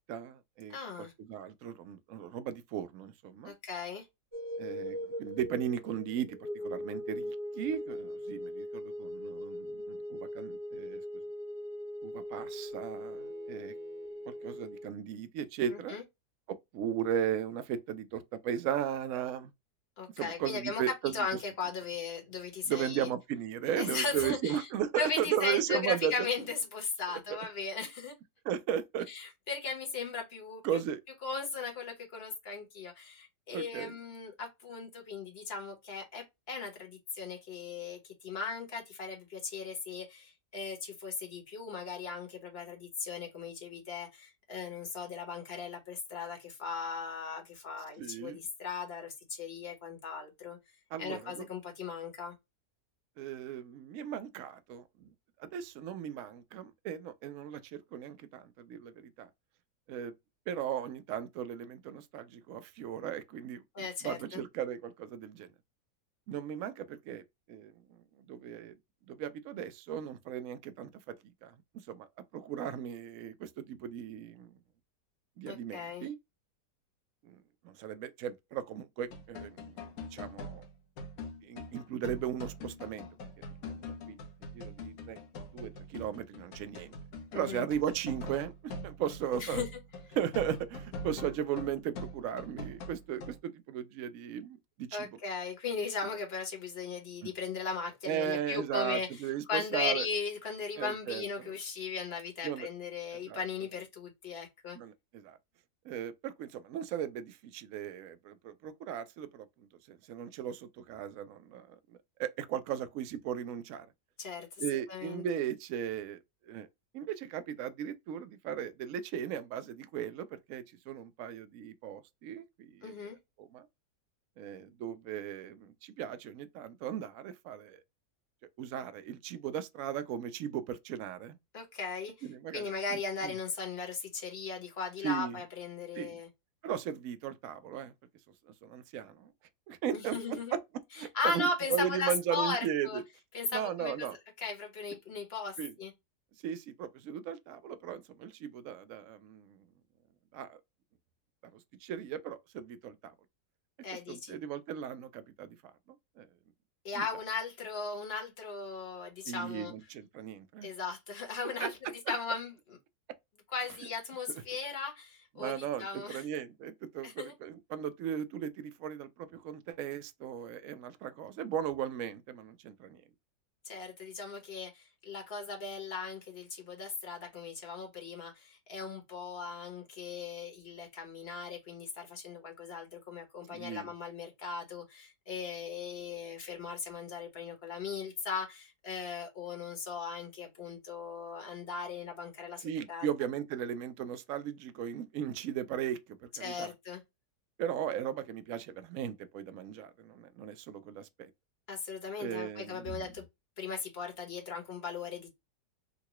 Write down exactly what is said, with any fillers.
e Ah. qualcos'altro, rom ro roba di forno insomma. Okay. Ehm, quindi dei panini conditi particolarmente ricchi, uhm, sì me li ricordo con, mhmm, uva can ehm, scusa, uva passa e qualcosa di canditi eccetera, Mh-mh. oppure una fetta di torta paesana, insomma Okay, quindi cose di abbiamo que cose capito di anche questo qua tipo. dove dove ti Dove andiamo sei a finire, eh, dove esatto, dove siamo dove ti dove sei siamo andati a geograficamente spostato, va bene. Perché mi sembra più più Cose più consono a quello che conosco anch'io. Okay. Ehm, appunto, quindi diciamo che è è una tradizione che che ti manca, ti farebbe piacere se, ehm, ci fosse di più, magari anche proprio la tradizione, come dicevi te, ehm, non so, della bancarella per strada che fa che fa il cibo di Sì. strada, rosticceria e quant'altro. È una Allora cosa che no un po' ti manca? Ehm, mi è mancato. Adesso non mi manca e no e non la cerco neanche tanto a dir la verità. Ehm, però ogni tanto l'elemento nostalgico affiora e quindi, mhmm, Eh, vado a certo. cercare qualcosa del genere. Non mi manca perché, ehm, dove dove abito adesso non farei neanche tanta fatica, insomma, a procurarmi questo tipo di mhmm, di Okay. alimenti. Mhmm, non sarebbe cioè però comunque, ehm, diciamo in includerebbe uno spostamento, perché rispetto a qui nel giro di tre due tre chilometri non c'è niente. Però se Mh-mh. arrivo a cinque posso posso agevolmente procurarmi questo questo tipologia di di cibo. Okay, quindi diciamo che però c'è bisogno di di prendere la macchina, non è Eh, più come esatto, ti devi quando spostare. eri quando eri Eh, bambino che certo. uscivi e andavi te a Non è prendere i panini esatto. per tutti, ecco. Non è esa ehm, per cui insomma non sarebbe difficile pro pro procurarselo, però appunto se se non ce l'ho sotto casa non n è è qualcosa a cui si può rinunciare. Certo, E assolutamente. invece ehm, invece capita addirittura di fare delle cene a base di quello, perché ci sono un paio di posti qui a Mh-mh. Roma, ehm, dove, mhmm, ci piace ogni tanto andare e fare cioè usare il cibo da strada come cibo per cenare. Okay, Quindi quindi magari magari andare, non so, nella rosticceria di qua di là, vai Sì, a sì, prendere però servito al tavolo eh, perché so s sono anziano. Ah no, Ho voglia pensavo di da mangiare in sport, piedi. pensavo No, come no, cosa no. okay, proprio nei nei Sì. posti. Sì, sì, proprio seduto al tavolo, però insomma il cibo da da mhmm, da da rosticceria, però servito al tavolo. E Eh, questo un paio dici di volte all'anno capita di farlo, ehm, E mi ha un piace. altro un altro Sì, diciamo non c'entra niente, eh. esatto, ha un altro diciamo, am mhmm, quasi atmosfera o Ma no, non diciamo c'entra niente, è tutto que que quando tu tu le tiri fuori dal proprio contesto è è un'altra cosa. È buono ugualmente, ma non c'entra nien Certo, diciamo che la cosa bella anche del cibo da strada, come dicevamo prima, è un po' anche il camminare, quindi star facendo qualcos'altro, come accompagnare la Sì. mamma al mercato, e fermarsi a mangiare il panino con la milza, ehm, o non so, anche appunto andare nella bancarella sotto Sì, qui casa. ovviamente l'elemento nostalgico in incide parecchio, per carità. Certo. Però è roba che mi piace veramente poi da mangiare, non è non è solo quell'aspetto. Assolutamente, ma poi come abbiamo Ehm detto prima si porta dietro anche un valore di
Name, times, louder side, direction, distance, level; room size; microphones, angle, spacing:
voice 1, 0.1-0.8 1.2-3.5 4.6-11.0 12.0-13.7 14.4-16.0 16.5-19.5 20.2-21.1 22.7-26.3 27.3-27.4 28.4-29.1 30.6-31.0 33.5-34.0 48.0-48.4 50.9-51.5 53.2-55.1 55.4-59.3 59.9-60.1 60.5-65.5 66.3-67.2 67.5-67.7 68.2-68.8 69.1-71.1 71.4-71.5 71.9-72.1 72.3-74.5 75.4-76.2 77.2-79.8 80.1-80.6 81.4-83.1 83.7-84.2 84.5-85.2 85.5-87.0 87.3-89.6 90.1-95.2 97.2-97.3 98.0-100.1 100.8-101.5 102.4-102.7 103.3-103.4 104.7-105.4 105.8-113.9 114.6-116.7 116.9-123.1 123.4-123.7 124.4-127.8 128.6-131.4 132.2-133.3 135.0-135.4 135.9-136.2 136.6-137.9 138.5-139.3 139.7-140.2 140.5-140.6 141.0-143.0 143.5-144.2 145.6-145.7 146.4-149.6 150.3-150.6 151.5-153.1 154.1-155.6 156.2-156.3 156.9-157.1 159.3-160.7 161.6-161.7 164.3-164.4 165.4-173.0 183.5-183.9 192.6-196.7 197.6-201.3 202.2-203.1, right 9 dB, 70° right, 0.8 m, -37 dB
voice 2, 0.7-1.1 3.4-4.1 15.7-16.0 20.0-20.8 21.1-23.1 23.8-24.7 25.0-28.1 29.1-30.8 31.2-50.6 51.0-52.3 63.7-64.4 75.5-76.1 87.3-87.7 89.3-89.7 94.9-99.1 99.5-104.8 114.2-115.2 122.8-123.2 131.5-132.3 132.5-136.3 139.9-140.5 140.9-143.0 143.3-144.1 144.4-145.9 153.8-154.3 156.8-159.7 160.6-162.5 163.5-166.2 167.0-167.3 173.6-193.1 196.4-197.0 201.7-203.3 203.6-205.3, left 4 dB, 40° left, 1.2 m, -38 dB
sound 1, 4.3-14.9, equal, 20° right, 1.1 m, -40 dB
sound 2, 79.0-93.4, left 1 dB, 65° left, 1.2 m, -44 dB
3.8 x 2.2 x 2.9 m
omnidirectional pair, 1.8 m